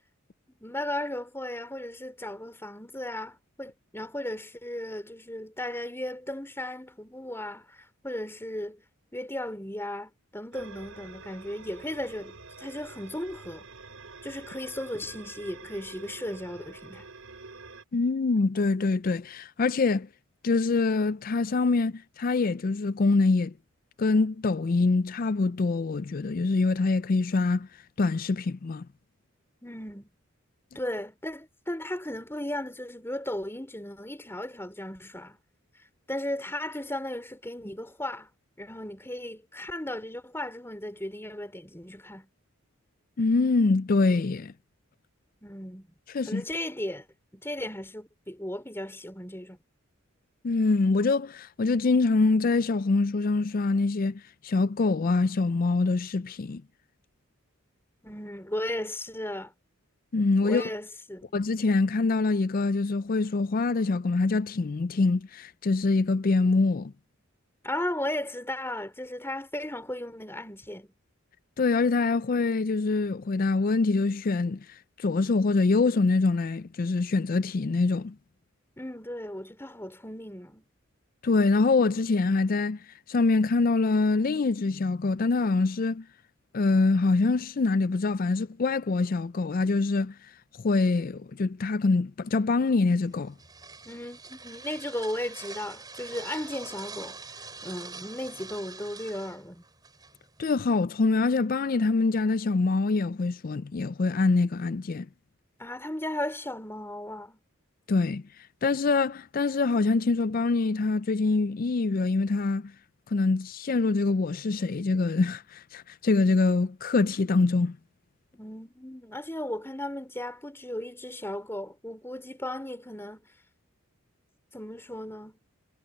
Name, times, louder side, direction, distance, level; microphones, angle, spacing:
voice 1, 0.5-8.8 9.1-13.7 14.2-17.1 29.6-30.1 30.7-35.4 36.1-38.3 38.6-42.3 45.4-45.9 46.3-47.0 47.3-49.6 58.0-59.5 60.4-61.3 67.6-70.9 78.8-80.7 93.8-97.2 97.6-99.6 105.6-107.4 118.3-123.3 124.5-125.4, left 1 dB, 10° left, 4.4 m, -36 dB
sound 1, 10.5-17.8, right 4 dB, 75° right, 4.4 m, -47 dB
voice 2, 17.9-20.1 20.4-23.5 24.0-27.7 28.0-28.9 43.2-44.5 46.1-46.4 50.4-56.6 60.1-60.6 61.3-66.9 71.6-74.6 75.0-78.1 81.2-82.8 83.1-86.1 86.5-90.1 90.6-93.3 100.4-105.1 107.9-108.2 108.6-112.7 113.1-117.8, left 3 dB, 40° left, 0.4 m, -25 dB
sound 2, 93.0-100.5, right 4 dB, 20° right, 6.5 m, -44 dB
head